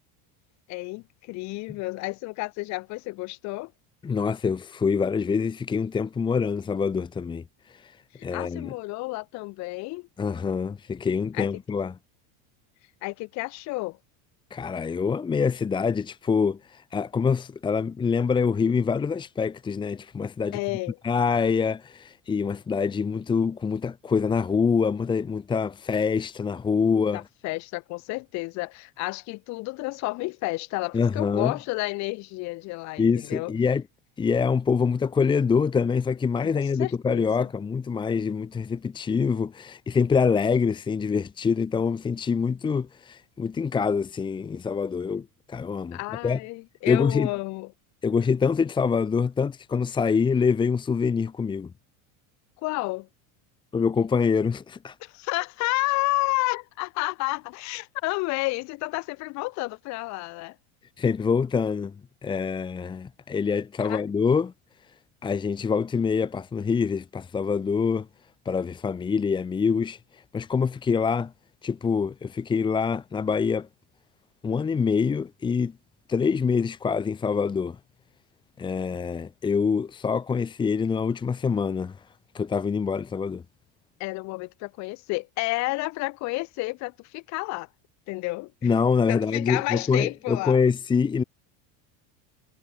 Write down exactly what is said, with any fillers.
É incrível. Aí, se no caso você já foi, você gostou? Nossa, eu fui várias vezes e fiquei um tempo morando em Salvador também. Ah, você É, morou lá também? aham, fiquei um Aí, que, tempo lá. aí, que que achou? Cara, eu amei a cidade, tipo, a- como eu- ela me lembra o Rio em vários aspectos, né? Tipo, uma cidade com É, praia e uma cidade muito com muita coisa na rua, muita, muita festa na da rua. festa, com certeza. Acho que tudo transforma em festa lá. Por isso que eu Aham. gosto da energia de lá, Isso, entendeu? e é, e é um povo muito acolhedor também, só que mais Com ainda do que o certeza. carioca, muito mais, muito receptivo e sempre alegre, assim, divertido. Então eu me senti muito, muito em casa, assim, em Salvador. Eu, cara, eu amo. Até Ai, eu eu gostei, amo. eu gostei tanto de Salvador, tanto que quando saí, levei um souvenir comigo, Qual? pro meu companheiro. Amei isso. Então tá sempre voltando pra lá, né? Sempre voltando. É, ele é de Ah, Salvador, a gente volta e meia, passa no Rio, às vezes passa em Salvador para ver família e amigos. Mas como eu fiquei lá, tipo, eu fiquei lá na Bahia um ano e meio e três meses quase em Salvador. É, eu só conheci ele na última semana que eu tava indo embora de Salvador. era o momento pra conhecer. Era pra conhecer, pra tu ficar lá. Entendeu? Não, na Pra tu ficar verdade, eu, mais conhe- tempo eu lá. conheci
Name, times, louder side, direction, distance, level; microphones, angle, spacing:
voice 1, 0.7-3.7 8.1-10.1 11.3-11.5 13.0-14.0 20.5-21.0 26.9-33.5 36.4-37.5 45.9-47.7 52.6-53.1 55.0-60.6 63.8-64.1 84.0-87.7 88.1-88.7 89.1-90.6, left 23 dB, 45° left, 5.0 m, -31 dB
voice 2, 4.0-8.0 8.2-8.7 10.2-11.9 14.5-20.6 21.0-27.2 30.9-31.5 33.0-33.8 34.2-46.4 46.9-47.3 48.0-51.7 53.7-54.9 61.0-61.9 62.2-64.5 65.2-68.1 68.4-71.3 71.6-73.7 74.4-75.7 76.1-77.8 78.6-82.0 82.3-83.4 88.6-91.2, left 5 dB, 10° left, 1.5 m, -25 dB
cardioid pair, 180°, 38 cm